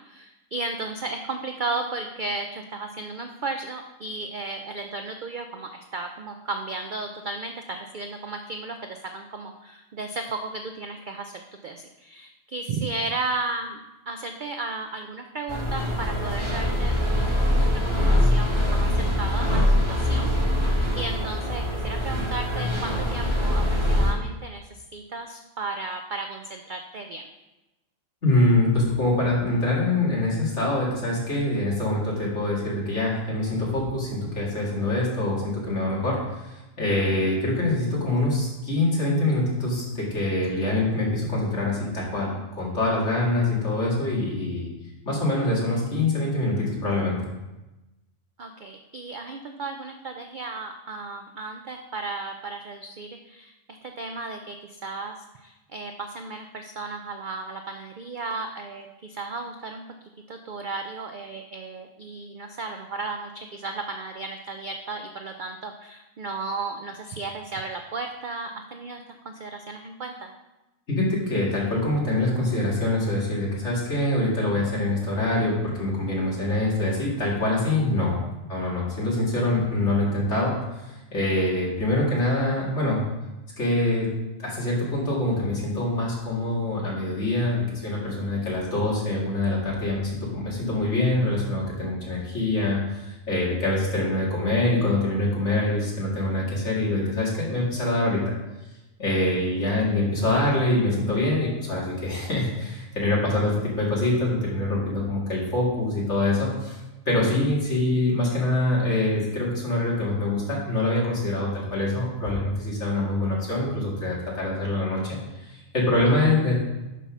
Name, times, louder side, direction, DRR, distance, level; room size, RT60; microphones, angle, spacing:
voice 1, 0.0-13.8 14.1-27.3 48.4-53.5 53.8-59.8 60.3-70.3, right 3 dB, 70° right, 5 dB, 0.4 m, -34 dB
sound 1, 15.5-24.1, left 1 dB, 20° right, 1.2 m, -23 dB
voice 2, 28.2-44.7 45.0-47.3 70.9-78.2 78.5-83.0 83.6-84.1 84.4-98.3 99.0-106.8 107.1-116.5, left 2 dB, 55° left, -5 dB, 2.7 m, -25 dB
6.1 x 5.6 x 6.0 m, 1.0 s
omnidirectional pair, 1.4 m